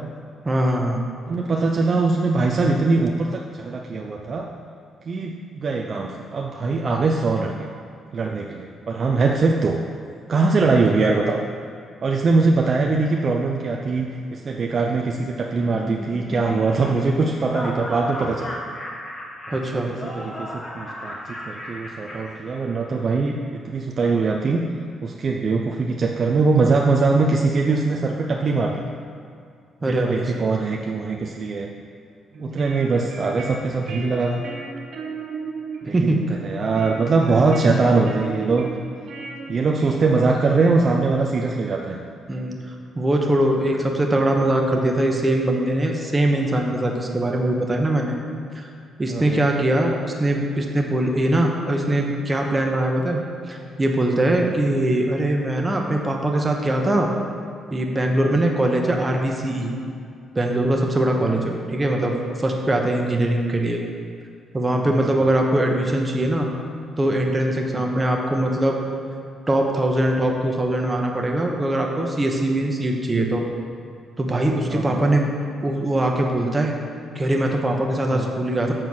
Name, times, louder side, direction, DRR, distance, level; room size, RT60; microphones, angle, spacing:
voice 1, 0.4-1.0 11.0-11.1 17.6-17.7 19.5-19.9 29.8-30.4 35.9-36.2 37.3-37.8 42.3-48.2 48.5-48.7 49.0-49.9 50.2-53.2 53.5-57.1 57.7-59.7 60.3-63.8 64.5-66.5 67.0-68.8 69.5-73.5 74.2-75.3 75.6-76.7 77.1-78.7, right 1 dB, 20° right, 1 dB, 1.1 m, -22 dB
voice 2, 1.3-4.5 5.1-5.3 5.6-7.5 8.1-9.8 10.3-11.4 12.0-18.5 19.5-19.6 20.2-24.6 25.0-28.8 29.9-31.7 32.4-34.3 35.8-36.1 36.4-38.7 39.5-42.0 49.1-49.4 54.4-54.5 65.0-65.3 67.7-67.9 74.7-75.0 78.1-78.3, right 3 dB, 45° right, 0 dB, 0.5 m, -22 dB
Laughter, 15.5-23.0, left 1 dB, 25° left, 1.4 m, -35 dB
sound 1, 32.3-40.4, right 4 dB, 70° right, 1.2 m, -36 dB
7.4 x 4.5 x 6.2 m, 2.4 s
cardioid pair, 90°, 0 cm